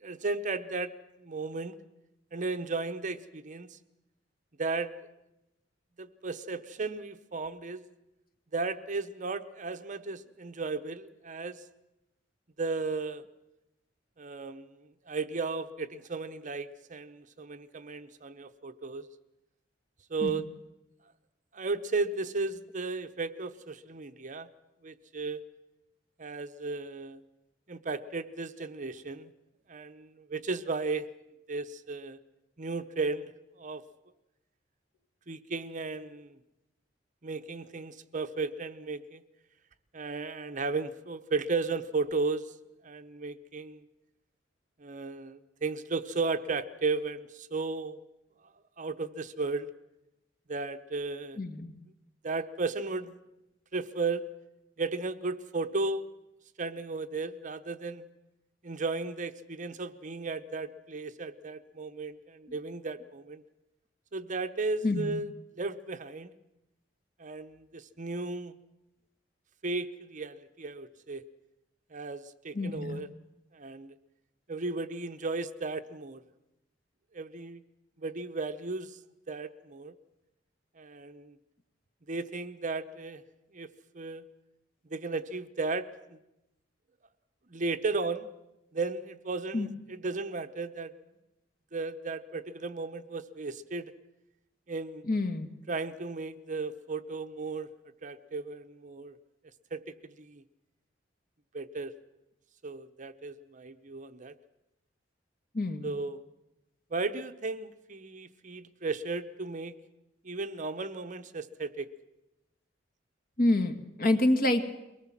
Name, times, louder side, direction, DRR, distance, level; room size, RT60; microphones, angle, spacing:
voice 1, 0.0-0.9 1.2-1.8 2.3-3.8 4.6-4.9 6.0-7.9 8.5-11.6 12.6-13.2 14.2-19.1 20.1-20.4 21.5-24.5 24.8-25.4 26.2-27.2 27.7-29.3 29.7-31.1 31.5-32.2 32.6-33.3 33.6-33.8 35.3-36.4 37.2-39.2 39.9-42.5 42.8-43.8 44.8-48.0 48.8-49.7 50.5-51.4 52.2-53.2 53.7-54.3 54.8-56.0 56.6-58.1 58.6-63.4 64.1-66.3 67.2-68.6 69.6-71.2 71.9-73.1 73.5-73.9 74.5-76.2 77.1-77.6 78.0-79.0 79.3-79.9 80.8-81.4 82.1-83.2 83.5-84.2 84.9-86.2 87.5-88.3 88.7-90.9 91.7-93.9 94.7-95.1 95.7-97.7 98.0-99.2 99.7-100.4 101.5-101.9 102.6-104.3 105.8-106.2 106.9-109.8 110.2-111.9, right 3 dB, 45° right, 10 dB, 0.9 m, -35 dB
voice 2, 51.4-51.7 64.8-65.2 72.5-73.0 89.5-89.7 95.1-95.5 105.5-105.9 113.4-114.6, left 1 dB, 50° left, 8 dB, 1.8 m, -27 dB
23.0 x 19.0 x 7.4 m, 0.95 s
head